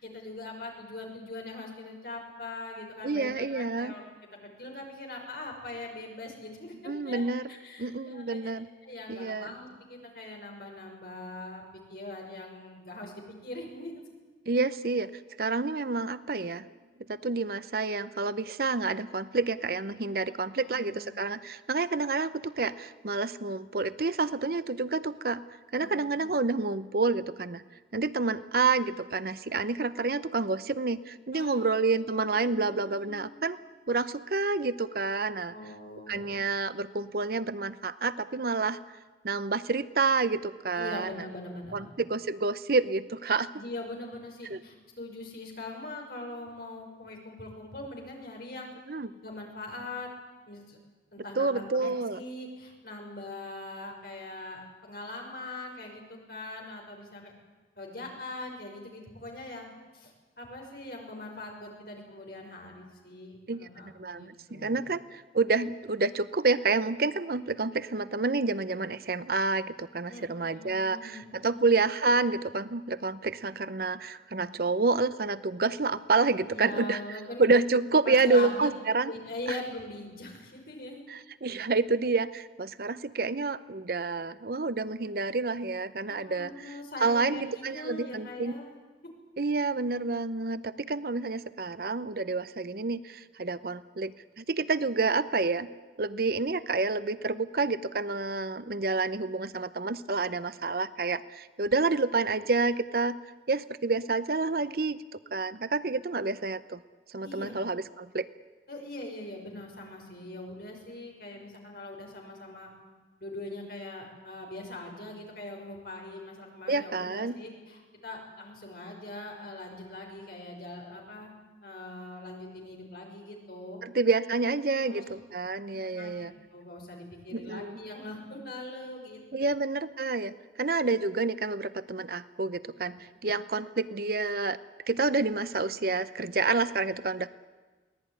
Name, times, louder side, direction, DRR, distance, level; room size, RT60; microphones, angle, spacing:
voice 1, 0.0-8.5 8.8-14.0 20.6-21.1 25.8-26.3 31.3-33.5 35.5-36.4 40.7-42.0 43.6-48.7 49.2-50.1 50.5-50.8 51.1-57.3 57.8-64.9 70.1-71.7 76.3-77.5 78.0-78.7 79.0-81.0 86.1-88.8 107.2-107.6 108.7-112.7 113.2-121.3 121.6-123.8 124.7-125.0 125.8-129.2, left 2 dB, 55° left, 1 dB, 5.7 m, -42 dB
voice 2, 3.0-3.9 6.9-7.5 7.8-8.7 9.1-9.5 14.5-15.1 15.4-16.7 17.1-25.4 25.7-27.6 27.9-33.6 33.9-35.5 36.1-38.8 39.2-41.1 41.7-43.5 44.5-44.6 48.9-49.1 51.4-52.2 63.5-63.7 64.0-77.0 77.4-79.1 81.1-86.7 87.0-88.5 89.4-95.7 96.0-103.2 103.5-105.0 105.3-106.8 107.1-108.3 116.7-117.4 123.8-125.0 125.3-126.3 127.3-127.8 129.3-134.6 134.9-137.3, right 3 dB, 55° right, 15 dB, 0.7 m, -28 dB
23.0 x 17.5 x 9.7 m, 1.3 s
head